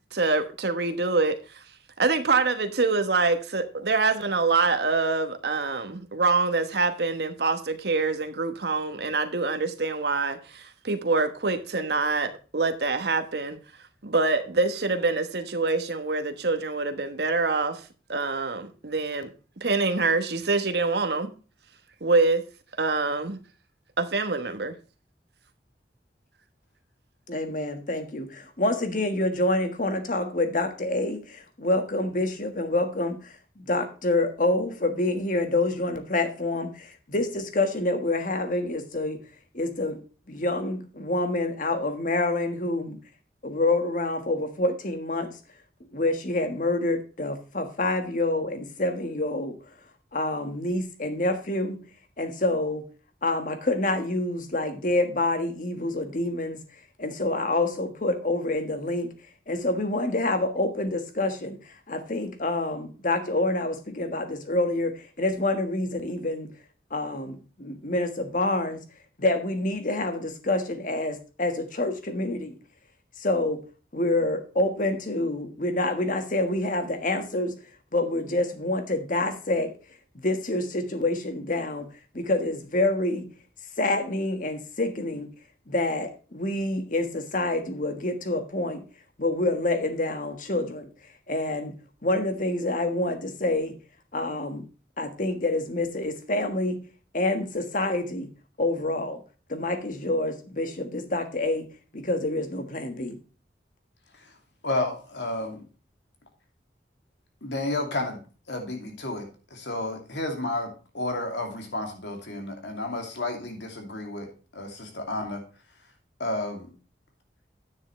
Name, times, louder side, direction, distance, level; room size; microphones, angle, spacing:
voice 1, 0.1-1.4 2.0-13.6 14.0-17.8 18.1-19.3 19.6-21.3 22.0-22.4 22.8-23.4 24.0-24.7, right 3 dB, 65° right, 1.2 m, -25 dB
voice 2, 27.3-39.2 39.5-43.0 43.4-45.4 45.9-49.6 50.1-51.8 52.2-52.8 53.2-56.6 57.0-59.1 59.5-66.5 66.9-68.8 69.2-72.6 73.2-73.6 73.9-77.6 77.9-79.7 80.1-81.9 82.1-83.3 83.8-85.3 85.7-88.8 89.2-90.9 91.3-91.7 92.0-93.8 94.1-94.7 95.0-96.8 97.1-98.3 98.6-99.2 99.5-101.7 101.9-103.2, left 2 dB, 45° left, 1.5 m, -27 dB
voice 3, 104.6-105.6 107.4-108.2 108.5-115.4 116.2-116.7, left 2 dB, 80° left, 2.6 m, -31 dB
9.7 x 9.7 x 3.1 m
head